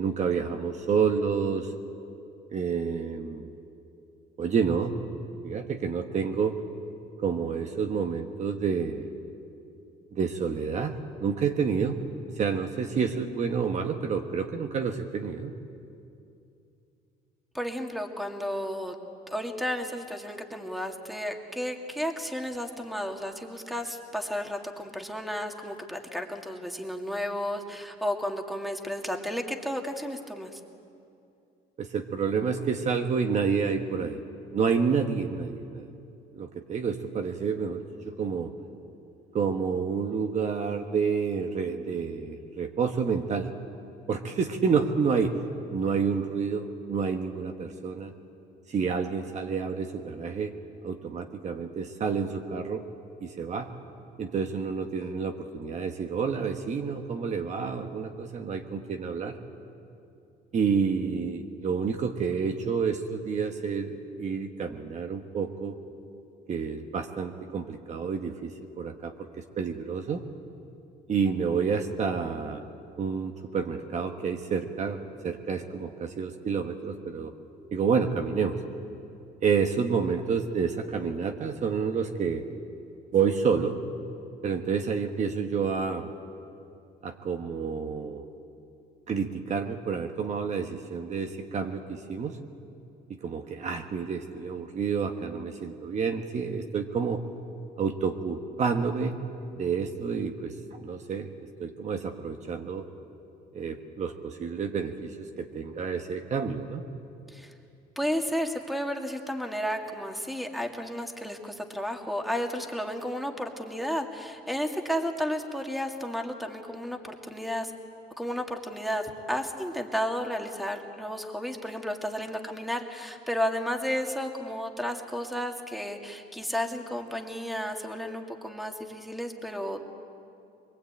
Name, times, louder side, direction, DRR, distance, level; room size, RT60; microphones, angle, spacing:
voice 1, 0.0-1.7 2.5-3.5 4.4-5.0 5.4-6.6 7.2-9.1 10.1-12.0 12.4-15.5 31.8-34.2 34.5-35.9 36.4-38.5 39.3-43.5 44.1-45.4 45.7-48.1 48.7-50.5 50.8-52.8 53.2-53.7 54.2-59.4 60.5-65.8 66.5-69.3 69.6-70.2 71.1-72.6 73.0-77.3 77.7-78.6 79.4-82.5 83.1-83.8 84.4-86.1 87.0-88.3 89.1-92.4 93.2-97.2 97.8-99.2 99.5-101.3 101.6-102.9 103.5-106.8, right 6 dB, 45° right, 4 dB, 1.4 m, -29 dB
voice 2, 17.5-18.9 19.3-30.6 107.3-107.5 108.0-117.7 118.2-129.8, equal, ahead, 3 dB, 2.2 m, -32 dB
23.0 x 22.5 x 8.9 m, 2.6 s
cardioid pair, 110°, 17 cm